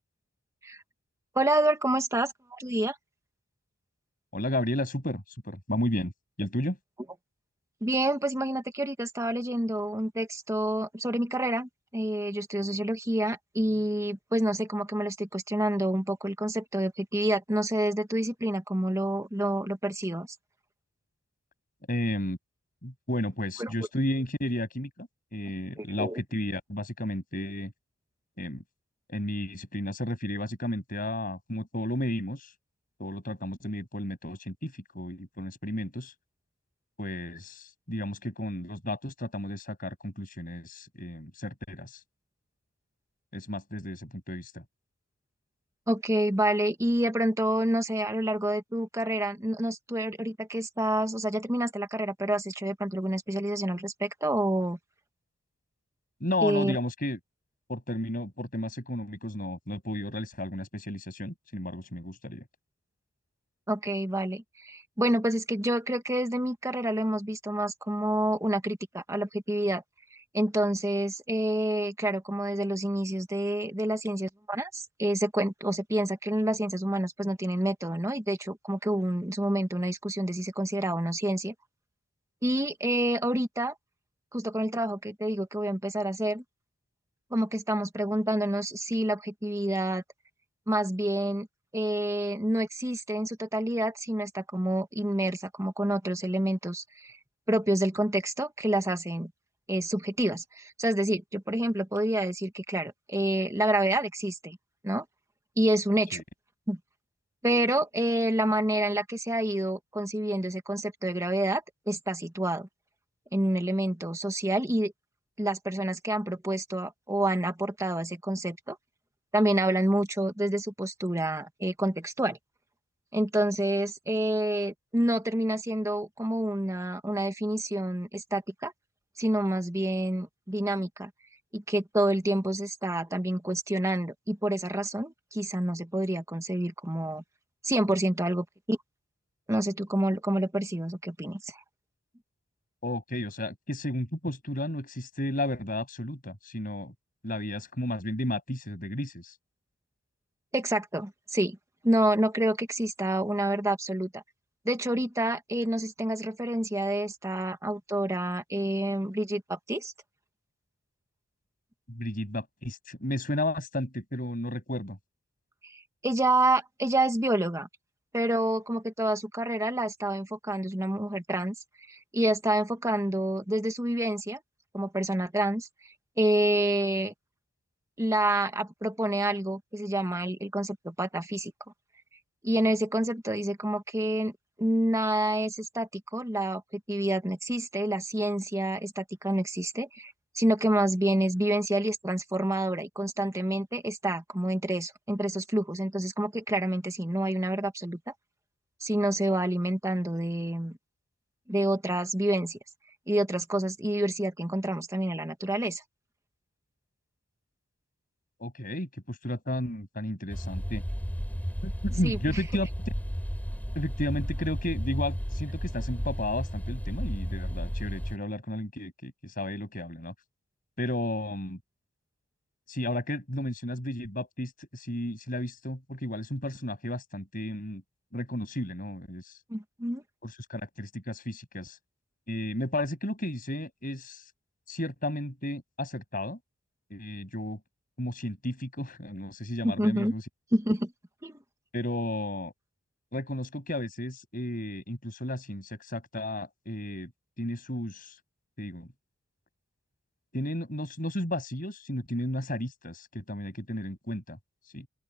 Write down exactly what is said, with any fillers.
Hola Edward, ¿cómo estás? ¿Cómo va tu día? Hola Gabriela, súper, súper, va muy bien. ¿Y el tuyo? Bien, pues imagínate que ahorita estaba leyendo un texto sobre mi carrera. Eh, yo estudio sociología y pues no sé, como que me lo estoy cuestionando un poco el concepto de objetividad. No sé desde tu disciplina cómo lo, lo, lo percibas. Em, bueno, pues yo estudié ingeniería química. Eh, la objetividad básicamente em, en mi disciplina se refiere básicamente a cómo todo lo medimos, todo lo tratamos de medir por el método científico y por experimentos, pues digamos que con los datos tratamos de sacar conclusiones em, certeras. Es más desde ese punto de vista. Ok, vale. Y de pronto, no sé, a lo largo de tu carrera, no, no sé, tú ahorita que estás, o sea, ya terminaste la carrera, pero ¿has hecho de pronto alguna especialización al respecto o No, no, eh, digamos que por término, por temas económicos no, no he podido realizar alguna especialización, sin embargo, sí me gustaría. Ok, vale. Bueno, pues es que yo creo que desde mi carrera lo hemos visto más como una crítica a la objetividad. Entonces, eh, claro, como desde los inicios de, de las ciencias humanas, eh, se cuen- o se piensa que en las ciencias humanas pues no tienen método, ¿no? Y de hecho, como que hubo un- en su momento una discusión de si se consideraba o no ciencia. Y eh, ahorita, justo con el trabajo que te digo que voy a empezar a hacer, como que estamos preguntándonos si la objetividad más bien eh, no existe en su totalidad, sino está como inmersa, como con otros elementos propios del contexto que las hacen eh, subjetivas. O sea, es decir, yo, por ejemplo, podría decir que, claro, eh, la gravedad existe, ¿no? Y es un hecho, Sí, pero eh, la manera en la que se ha ido concibiendo ese concepto de gravedad está situado en un elemento social y las personas que han propuesto o han aportado a ese concepto también hablan mucho desde su postura eh, contextual. Entonces, eh, no termina siendo como una, una definición estática, sino más bien dinámica y que todo el tiempo se está también cuestionando. Y por esa razón, quizá no se podría concebir como cien por ciento algo objetivo. No sé tú cómo, lo- cómo lo percibas o qué opinas. ok, o sea, que según tu postura no existe la verdad absoluta, sino la vida es como más bien de matices, de grises. Exacto, sí. No, no creo que exista una verdad absoluta. De hecho, ahorita, eh, no sé si tengas referencia de esta autora, eh, Brigitte Baptiste. Brigitte Baptiste, me suena bastante, pero no recuerdo. Ella, ella es bióloga, pero como que toda su carrera la ha estado enfocando, es una mujer trans, y ha estado enfocando desde su vivencia como persona trans, eh, la a- propone algo que se llama el, el concepto patafísico. Y en ese concepto dice como que nada es estático, la objetividad no existe, la ciencia estática no existe, sino que más bien es vivencial y es transformadora y constantemente está como entre eso, entre esos flujos. Entonces como que claramente sí, no hay una verdad absoluta, sino se va alimentando de, de otras vivencias y de otras cosas y diversidad que encontramos también en la naturaleza. Ok, qué postura tan, tan interesante. Sí, Yo efectivamente, efectivamente creo que, de igual, siento que estás empapada bastante del tema y de verdad, chévere, chévere hablar con alguien que, que, que sabe de lo que habla, ¿no? Pero mm, sí, ahora que lo mencionas, Brigitte Baptiste, sí, sí la he visto, porque igual es un personaje bastante mm, reconocible, ¿no? Es ujú, por sus características físicas. Eh, me parece que lo que dice es ciertamente acertado. Eh, yo, como científico, no sé si llamarme a mí ujú. mismo, ci- pero reconozco que a veces eh, incluso la ciencia exacta eh, tiene sus, te digo, tiene no, no no sus vacíos, sino tiene unas aristas que también hay que tener en cuenta, ¿sí?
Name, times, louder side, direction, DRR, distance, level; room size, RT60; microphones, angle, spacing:
voice 1, 1.3-3.0 7.8-20.3 23.6-23.7 25.8-26.2 45.9-54.8 56.4-56.8 63.7-69.8 70.1-81.5 82.4-83.7 84.3-86.4 87.3-90.0 90.7-91.5 91.7-97.2 97.5-99.3 99.7-104.6 104.8-105.0 105.6-106.2 106.7-106.8 107.4-112.7 113.3-114.9 115.4-118.8 119.3-122.4 123.1-128.7 129.2-131.1 131.5-137.2 137.6-138.8 139.5-141.6 150.5-151.6 151.8-154.2 154.6-159.9 165.6-167.7 168.1-171.5 171.9-174.4 174.7-177.1 178.0-181.5 182.4-184.3 184.6-198.0 198.8-200.8 201.5-202.6 203.1-205.8 212.0-212.2 229.5-230.0 239.6-240.1 240.5-240.9 241.2-241.4, right 1 dB, 15° right, 1.5 m, -28 dB
voice 2, 4.3-6.1 6.4-6.8 21.9-22.4 22.8-27.7 28.4-28.6 29.1-32.5 33.0-36.1 37.0-42.0 43.3-44.6 56.2-57.2 57.7-62.4 106.1-106.2 142.8-146.9 147.2-149.3 161.9-165.0 208.4-210.8 211.6-212.7 213.8-220.1 220.8-221.6 222.7-227.8 228.1-229.4 230.2-231.8 232.3-234.3 234.7-236.4 236.9-237.6 238.0-240.2 241.7-242.5 243.1-247.1 247.4-248.2 248.6-248.9 250.3-254.4 254.7-254.9, left 1 dB, 40° left, 7.2 m, -33 dB
sound 1, 210.3-218.2, equal, 5° left, 6.2 m, -33 dB
open air
head